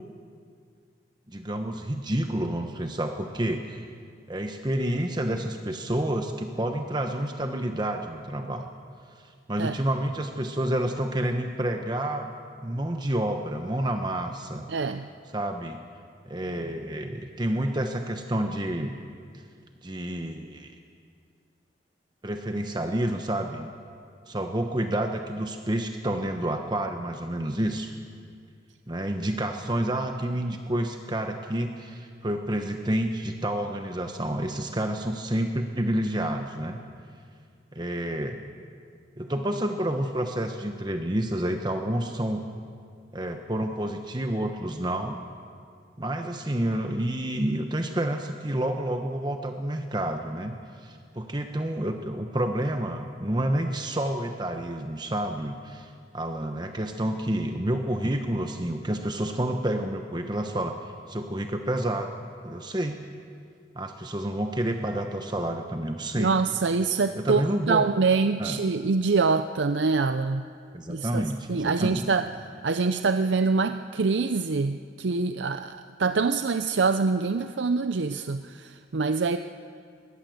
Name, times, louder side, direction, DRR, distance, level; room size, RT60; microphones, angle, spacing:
voice 1, 1.3-3.8 4.3-8.7 9.5-12.3 12.6-14.6 15.3-15.8 16.2-19.0 19.3-19.4 19.8-20.7 22.2-23.7 24.3-27.9 28.9-36.8 37.7-38.4 39.2-42.5 43.1-45.2 46.0-62.1 62.4-63.0 63.7-66.4 67.2-67.9 68.4-68.6 70.7-72.1, right 1 dB, 25° right, 5 dB, 1.0 m, -29 dB
voice 2, 14.7-15.1 66.2-70.5 70.9-71.2 71.5-72.3 72.6-79.4, right 4 dB, 85° right, 9 dB, 0.6 m, -25 dB
22.0 x 18.0 x 7.9 m, 2.2 s
head